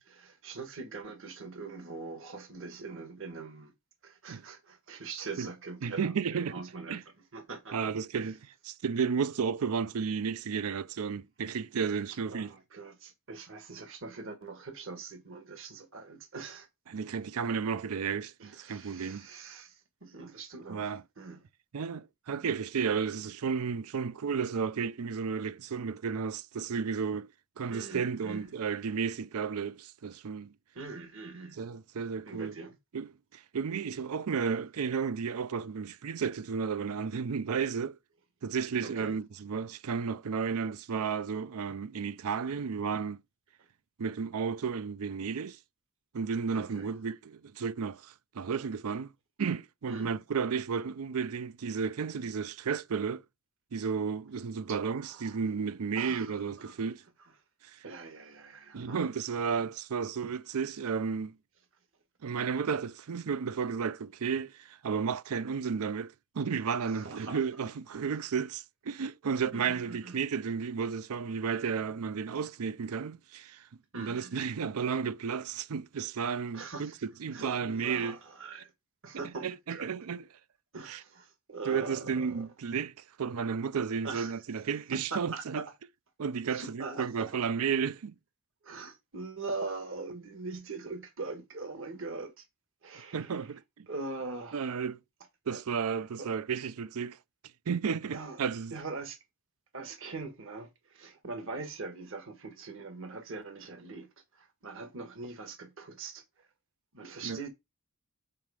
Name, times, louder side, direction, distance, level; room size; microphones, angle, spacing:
voice 1, 0.0-3.7 4.0-7.0 7.3-7.9 8.2-8.3 12.3-16.7 18.4-21.4 27.7-28.5 30.7-31.6 32.2-32.8 38.8-39.2 43.6-43.7 46.5-47.0 49.9-50.2 54.7-55.5 55.9-56.9 57.8-59.2 66.9-67.4 68.0-68.2 69.5-70.2 73.9-74.5 76.5-77.0 77.3-78.7 79.0-79.9 80.7-82.5 84.0-84.4 84.9-85.7 86.5-87.3 88.6-92.4 92.8-93.6 93.9-94.8 95.5-95.6 96.2-96.3 98.1-98.4 98.7-99.2 99.7-106.5 106.9-107.5, right 3 dB, 60° right, 1.4 m, -42 dB
voice 2, 5.8-6.6 6.9-7.0 7.7-12.5 16.9-19.3 20.7-21.0 21.7-27.3 27.6-30.5 31.6-32.5 32.9-38.0 38.4-43.2 44.0-45.6 46.1-49.1 49.4-53.2 53.7-57.0 57.6-57.8 58.7-61.4 62.2-73.7 74.0-78.2 79.1-80.2 80.9-81.0 81.7-82.9 83.2-85.6 86.2-88.1 93.1-93.9 94.5-95.0 95.5-97.2 97.7-98.7 107.2-107.4, right 6 dB, 75° right, 0.5 m, -33 dB
7.7 x 4.1 x 4.8 m
head